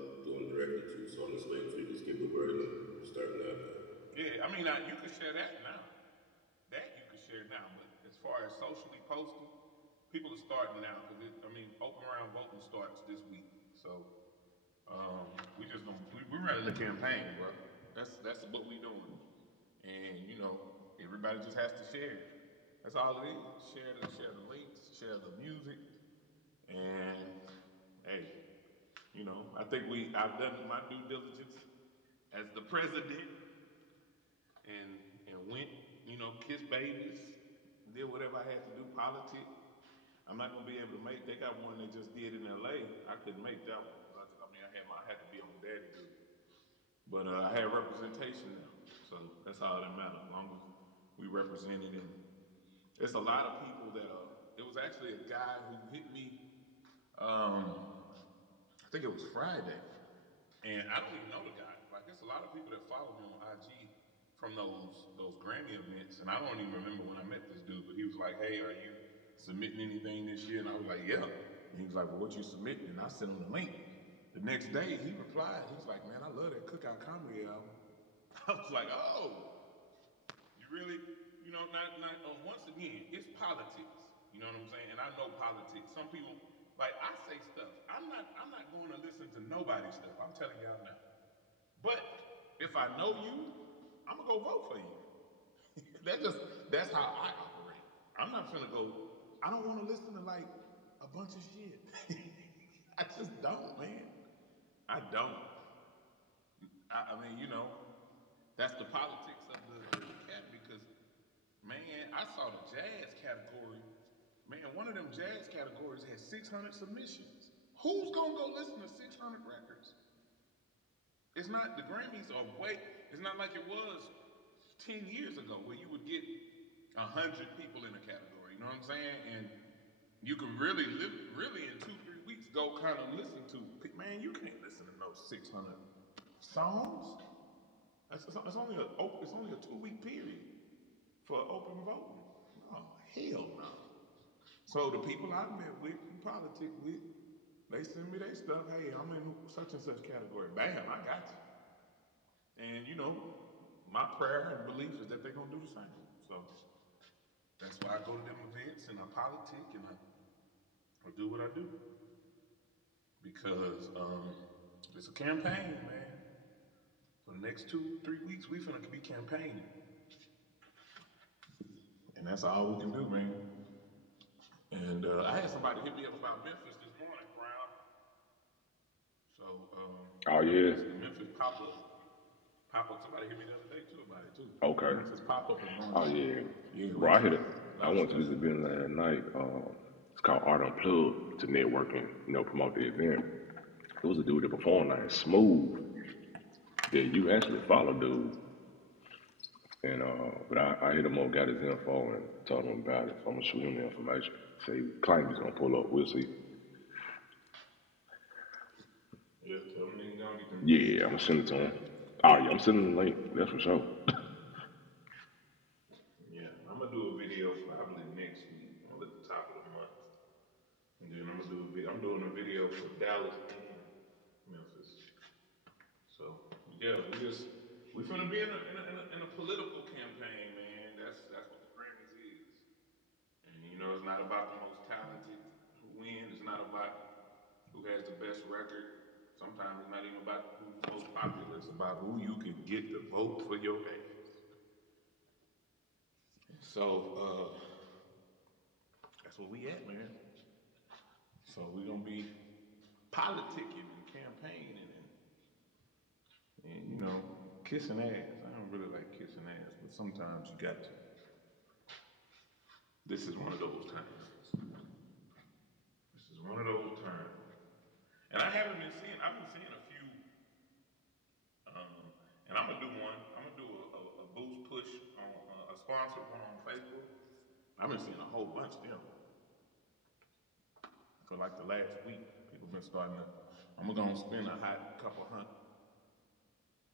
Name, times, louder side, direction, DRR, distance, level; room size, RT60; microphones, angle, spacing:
voice 1, 0.0-4.2, equal, 35° right, -1 dB, 3.6 m, -40 dB
voice 2, 4.1-5.9 6.7-9.5 10.1-13.4 13.8-14.0 14.9-17.6 17.9-19.2 19.8-20.6 21.0-22.2 22.8-25.8 26.7-27.6 28.0-28.3 29.0-31.6 32.3-33.3 34.6-35.7 36.0-37.3 37.9-39.5 39.8-40.0 40.3-46.1 47.1-50.6 51.2-52.1 53.0-54.3 54.6-56.3 56.8-57.8 58.1-58.2 58.8-60.0 60.6-63.9 64.4-69.0 69.4-71.3 71.7-73.7 74.3-77.7 78.3-79.4 80.6-81.0 81.4-83.8 84.3-86.4 86.8-91.0 91.8-92.0 92.6-93.5 94.1-94.9 95.9-97.8 98.1-98.9 99.4-100.5 101.0-102.5 103.0-104.1 104.9-105.4 106.6-107.7 108.6-110.8 111.6-113.8 114.5-117.3 117.7-119.9 121.4-122.8 123.1-124.1 124.8-126.2 126.9-129.5 130.2-135.8 136.4-137.3 138.1-140.4 141.3-142.2 142.5-143.9 144.5-147.0 147.7-151.2 152.6-153.2 153.8-156.6 157.0-157.1 157.6-160.0 161.0-161.7 163.2-164.4 164.9-166.2 167.3-169.7 170.6-171.0 171.4-171.6 172.1-173.4 174.4-177.7 179.4-180.1 180.4-181.8 182.7-184.5 184.8-186.2 186.7-187.3 187.8-188.2 196.0-196.1 196.8-196.9 197.2-197.3 207.5-207.7 208.7-208.8 209.4-211.7 212.3-212.4 215.1-215.3 215.9-219.9 221.0-223.9 224.5-225.3 226.2-227.5 227.9-232.4 233.4-235.4 235.8-237.0 237.7-239.0 239.4-244.1 246.5-248.0 249.2-250.1 250.9-251.0 251.5-252.4 253.1-255.1 256.6-260.8 261.9-262.0 262.3-262.4 262.7-262.8 263.1-264.9 265.4-265.5 266.1-267.5 268.3-270.2 271.7-272.1 272.5-277.1 277.8-279.0 281.3-282.2 282.5-285.4, right 2 dB, 55° right, 8 dB, 1.3 m, -41 dB
voice 3, 180.3-180.8 184.6-185.0 185.9-186.5 187.0-187.4 187.8-189.7 190.2-193.2 193.9-195.7 196.9-198.3 199.8-206.3 206.9-207.2 208.3-208.7 210.6-211.7 212.2-214.2 214.5-214.7, left 3 dB, 30° left, 11 dB, 0.6 m, -30 dB
24.5 x 14.5 x 8.1 m, 2.3 s
head